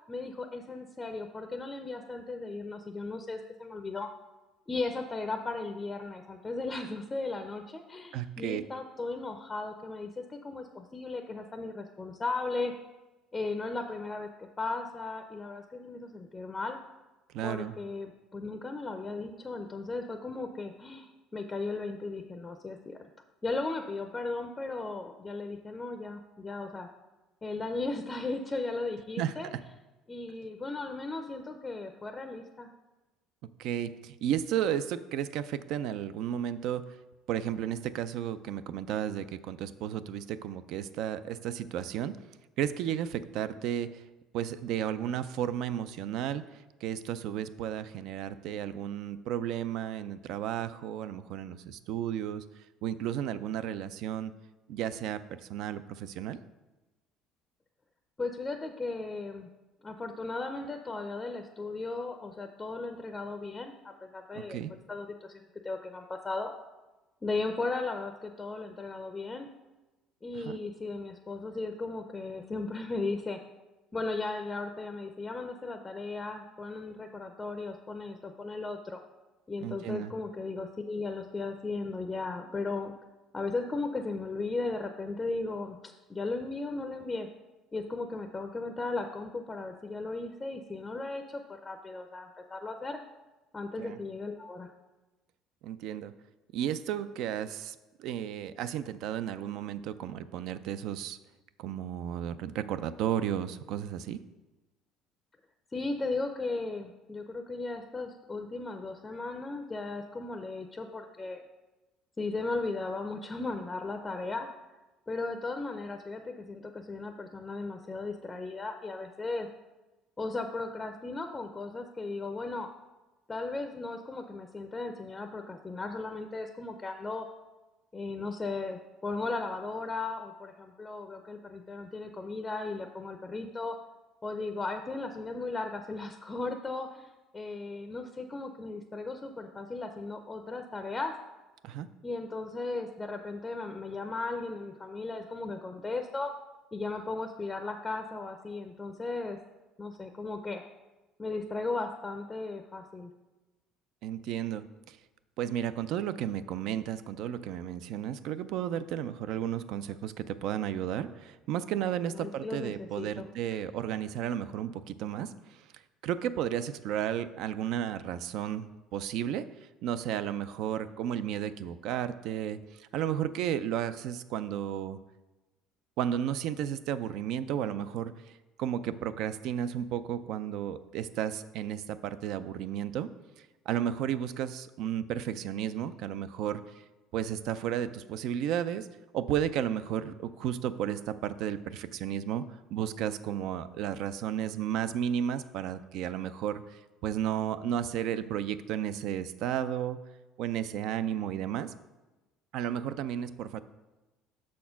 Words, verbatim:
me dijo: "¿Es en serio? ¿Por qué no la enviaste antes de irnos?". Y yo: "No sé, es que se me olvidó". Y esa tarea era para el viernes, antes de las doce de la noche, y él Okey. estaba todo enojado, que me dice: "Es que, ¿cómo es posible que seas tan irresponsable? Eh, no es la primera vez que pasa". Y la verdad es que sí me hizo sentir mal, Claro. porque, pues, nunca me lo había dicho. Entonces, fue como que me cayó el veinte y dije: "No, sí es cierto". Ya luego me pidió perdón, pero ya le dije: "No, ya, ya, o sea, el daño ya está hecho, ya lo dijiste". Y bueno, al menos siento que fue realista. Okey. ¿Y esto esto crees que afecta en algún momento? Por ejemplo, en este caso que me comentabas de que con tu esposo tuviste como que esta esta situación, ¿crees que llegue a afectarte, pues, de alguna forma emocional? Que esto a su vez pueda generarte algún problema en el trabajo, a lo mejor en los estudios, o incluso en alguna relación, ya sea personal o profesional. Pues fíjate que, afortunadamente, todavía del estudio, o sea, todo lo he entregado bien, a pesar de, pues, Okey. estas dos situaciones que te digo que me han pasado. De ahí en fuera, la verdad es que todo lo he entregado bien. Ajá. Y sí, de mi esposo sí es como que siempre me dice, bueno, ya ya ahorita ya me dice: "¿Ya mandaste la tarea? Pon recordatorios, pon esto, pon el otro". Y entonces Entiendo. como que digo: "Sí, ya lo estoy haciendo, ya". Pero a veces como que se me olvida y de repente digo: "¿Ya lo envié o no lo envié?". Y es como que me tengo que meter a la compu para ver si ya lo hice, y si no lo he hecho, pues rápido, o sea, empezarlo a hacer antes de que Claro. llegue la hora. Entiendo. Y esto que has, eh, ¿has intentado en algún momento como el ponerte esos como re recordatorios o cosas así? Sí, te digo que yo creo que ya estas últimas dos semanas ya es como le he hecho, porque sí se me olvidaba mucho mandar la tarea. Pero de todas maneras, fíjate que siento que soy una persona demasiado distraída y a veces, o sea, procrastino con cosas que digo, bueno, tal vez no es como que me siente a enseñar a procrastinar, solamente es como que ando, eh, no sé, pongo la lavadora o, por ejemplo, veo que el perrito ya no tiene comida y le pongo al perrito, o digo: "Ay, tiene las uñas muy largas, se las corto". Eh, no sé, como que me distraigo superfácil haciendo otras tareas, Ajá. y entonces de repente me me llama alguien de mi familia, es como que contesto y ya me pongo a aspirar la casa o así. Entonces, no sé, como que me distraigo bastante fácil. Entiendo. Pues mira, con todo lo que me comentas, con todo lo que me mencionas, creo que puedo darte a lo mejor algunos consejos que te puedan ayudar, más que nada en esta Ay, sí los parte de necesito. poderte organizar a lo mejor un poquito más. Creo que podrías explorar al alguna razón posible, no sé, a lo mejor como el miedo a equivocarte, a lo mejor que lo haces cuando cuando no sientes este aburrimiento, o a lo mejor como que procrastinas un poco cuando estás en esta parte de aburrimiento, a lo mejor y buscas un perfeccionismo que a lo mejor, pues, está fuera de tus posibilidades, o puede que a lo mejor justo por esta parte del perfeccionismo buscas como las razones más mínimas para que a lo mejor, pues, no no hacer el proyecto en ese estado o en ese ánimo y demás. A lo mejor también es por fa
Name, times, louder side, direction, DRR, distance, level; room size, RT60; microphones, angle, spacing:
voice 1, 0.1-4.1 4.7-12.7 13.3-16.8 17.4-23.0 23.4-26.9 27.4-29.5 30.1-32.7 58.2-59.5 59.8-66.5 67.2-69.5 70.2-73.4 73.9-79.0 79.5-82.9 83.3-85.8 86.1-87.3 87.7-93.0 93.5-94.7 105.7-111.4 112.2-114.5 115.1-119.5 120.2-122.7 123.3-127.3 127.9-133.8 134.2-141.1 142.0-146.3 146.7-149.4 149.8-150.6 151.2-153.1 162.1-163.7, left 3 dB, 15° left, 6 dB, 0.5 m, -36 dB
voice 2, 8.1-8.6 17.3-17.7 29.2-29.6 33.6-36.8 37.3-42.1 42.6-44.0 44.3-46.4 46.8-52.4 52.8-54.3 54.7-55.2 55.5-56.4 64.3-64.7 70.4-70.6 79.6-80.1 93.8-94.0 95.6-96.1 96.5-101.2 101.6-104.2 141.6-141.9 154.0-155.0 155.4-165.6 166.0-169.5 169.8-175.0 176.0-178.1 178.6-183.1 183.7-186.6 187.1-188.9 189.1-192.4 192.7-196.6 197.0-200.0 200.4-201.7 202.5-203.6, right 10 dB, 70° right, 13 dB, 0.4 m, -33 dB
6.2 x 4.3 x 5.7 m, 1.1 s
cardioid pair, 120°, 0 cm